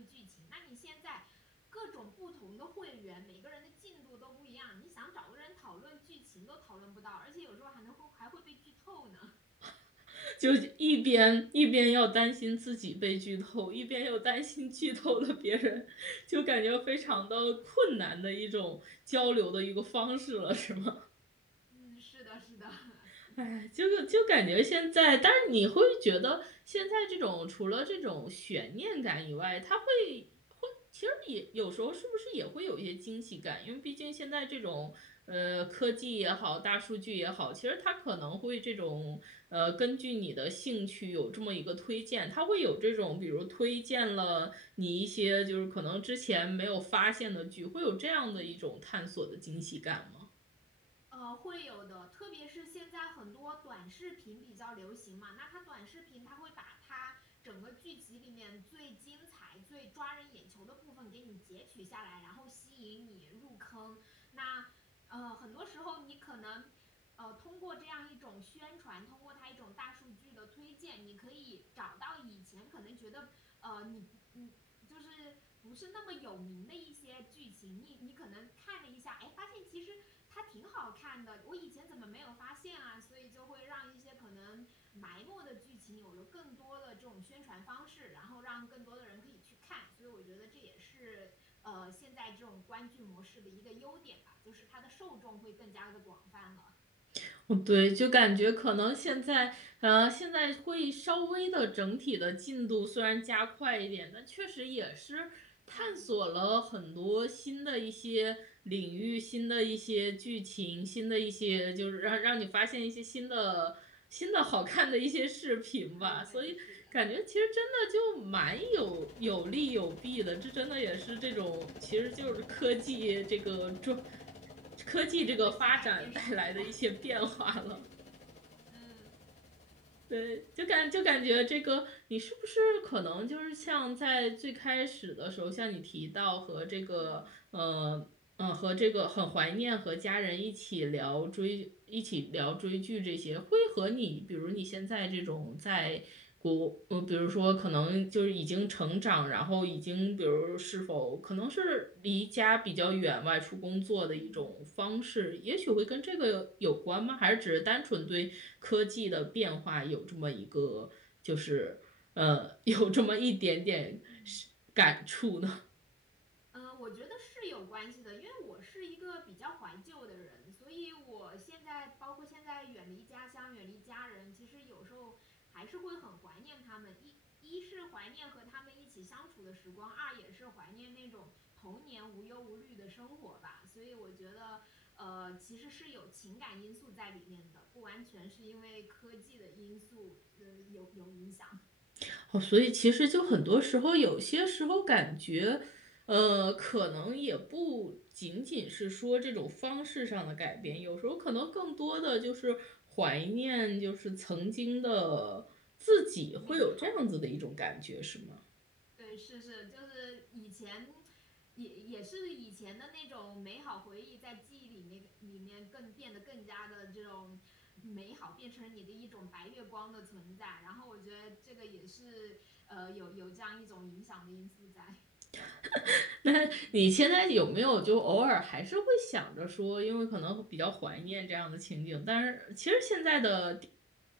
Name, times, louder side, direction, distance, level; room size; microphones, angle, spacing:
voice 1, 0.0-9.3 14.6-15.2 17.0-17.7 21.7-23.4 26.7-27.0 34.6-35.1 48.3-48.8 51.1-74.1 74.3-74.5 74.9-96.7 98.9-99.0 105.7-106.1 115.9-117.0 122.0-122.4 124.1-124.2 125.3-127.3 127.7-127.8 128.7-129.1 137.0-137.4 154.1-154.7 164.1-164.4 166.5-177.1 177.4-191.6 200.5-201.0 206.4-207.0 207.3-207.6 209.0-225.0 226.7-226.8 231.0-231.3, left 1 dB, 5° left, 3.9 m, -52 dB
voice 2, 10.1-21.0 23.4-30.2 30.6-50.3 97.1-113.8 114.1-124.0 124.9-127.8 130.1-138.1 138.4-160.9 161.2-161.8 162.2-164.4 164.8-165.6 192.0-195.8 196.1-205.4 205.8-208.4 225.3-233.6, right 2 dB, 40° right, 1.4 m, -32 dB
sound 1, 118.3-131.7, left 2 dB, 40° left, 2.2 m, -53 dB
18.0 x 7.0 x 3.0 m
head